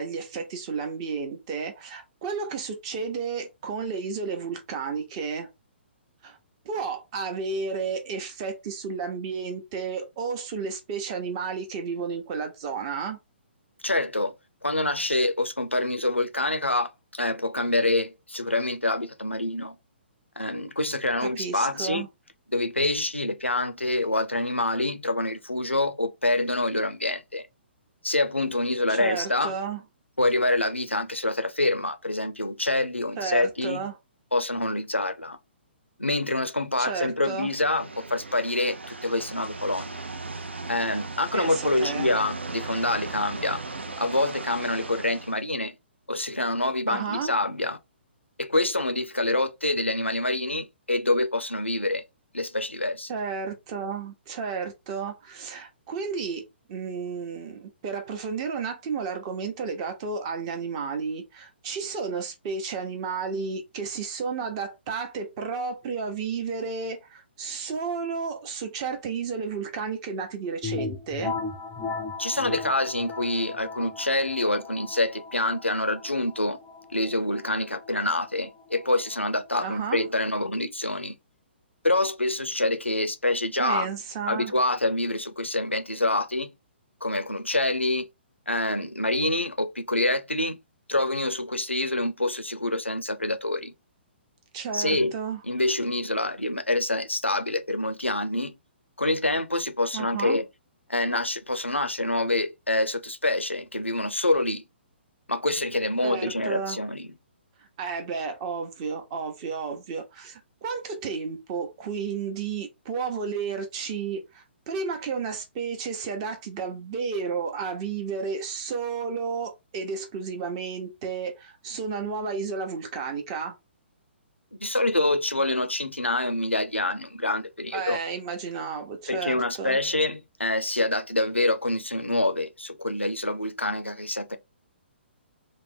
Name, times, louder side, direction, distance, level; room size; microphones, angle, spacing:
voice 1, 0.0-5.5 6.2-6.4 6.6-13.2 21.2-22.1 28.9-29.8 33.2-33.9 36.8-37.5 41.3-42.1 46.9-47.4 53.1-71.3 79.6-80.1 83.6-84.5 94.5-95.4 99.9-100.4 106.0-106.8 107.6-123.5 127.7-129.8, right 5 dB, 30° right, 0.7 m, -32 dB
voice 2, 13.8-14.3 14.6-19.8 20.4-22.0 22.5-27.5 28.0-29.5 30.2-33.9 34.3-35.4 36.0-40.0 40.7-43.6 44.0-45.8 46.1-47.8 48.4-52.0 52.3-53.1 72.2-76.6 76.9-81.1 81.8-83.9 84.3-86.5 87.0-88.1 88.5-90.6 90.9-93.7 94.7-95.1 95.4-98.5 99.0-100.4 100.9-104.6 105.3-107.1 124.6-128.0 129.1-134.4, left 2 dB, 90° left, 0.5 m, -26 dB
sound 1, 37.3-45.4, right 3 dB, 75° right, 0.5 m, -37 dB
sound 2, 70.6-80.2, left 4 dB, 5° left, 0.4 m, -37 dB
3.4 x 2.1 x 3.6 m
figure-of-eight pair, 125°, 6 cm